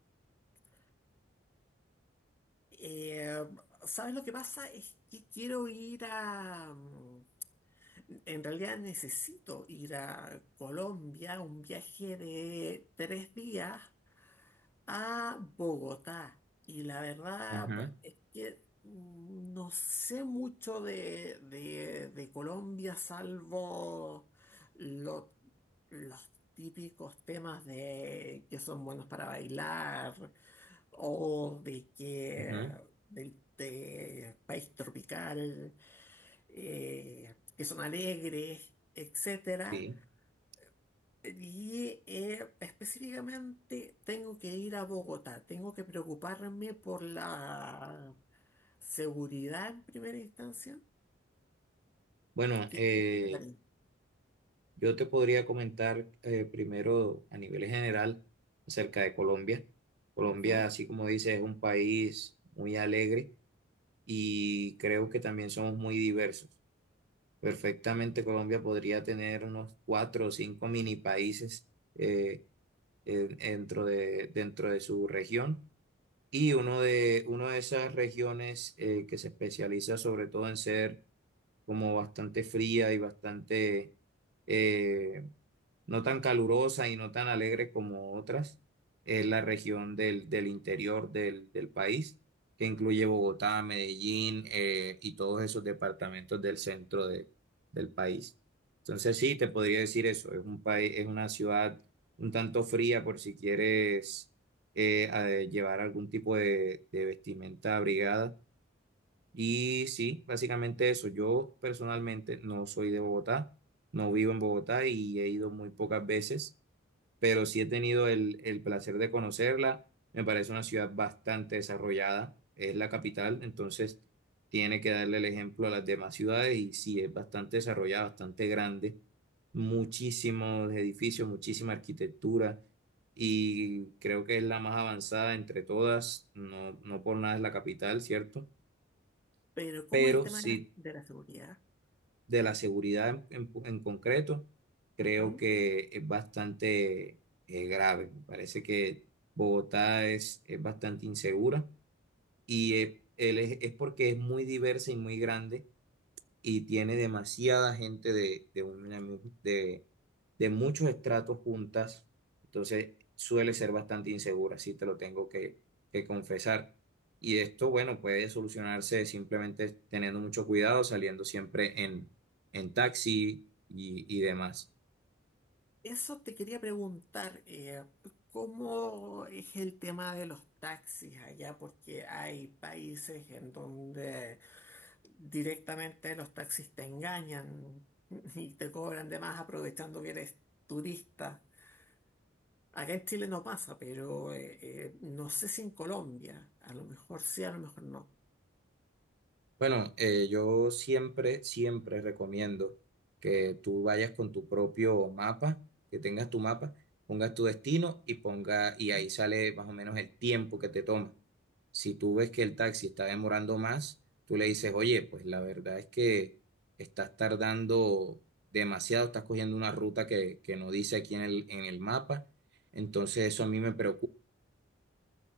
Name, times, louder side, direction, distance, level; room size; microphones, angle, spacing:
voice 1, 2.7-7.2 7.8-13.9 14.2-14.6 14.9-16.4 16.7-18.6 18.8-25.3 25.9-26.3 26.6-38.7 39.0-39.8 40.6-40.7 41.2-48.2 48.8-50.8 52.7-52.8 53.1-53.6 60.2-60.6 139.6-141.6 145.0-145.4 175.8-187.8 188.1-190.3 190.7-191.9 192.7-198.1, left 2 dB, 10° left, 0.5 m, -42 dB
voice 2, 17.5-17.9 32.5-32.7 39.7-39.9 52.4-53.4 54.8-58.2 58.7-59.6 60.2-62.3 62.6-63.3 64.1-66.4 67.4-71.6 72.0-72.4 73.1-75.6 76.3-81.0 81.7-83.9 84.5-85.3 85.9-88.5 89.1-92.1 92.6-97.2 97.7-98.3 98.9-101.8 102.2-104.2 104.8-108.3 109.3-113.5 113.9-116.5 117.2-119.8 120.1-122.3 122.6-123.9 124.5-128.9 129.5-132.6 133.2-138.4 139.9-140.6 142.3-144.4 145.0-147.1 147.5-149.0 149.4-151.6 152.5-152.9 153.2-155.6 156.4-159.8 160.4-162.0 162.5-162.9 163.2-165.5 165.9-166.6 167.2-172.1 172.5-173.4 173.7-174.6 199.6-202.7 203.2-205.6 205.9-206.7 207.1-211.1 211.7-213.9 214.3-216.3 216.8-218.2 218.5-222.2 222.7-224.1, right 3 dB, 55° right, 0.6 m, -32 dB
14.5 x 6.8 x 8.5 m
head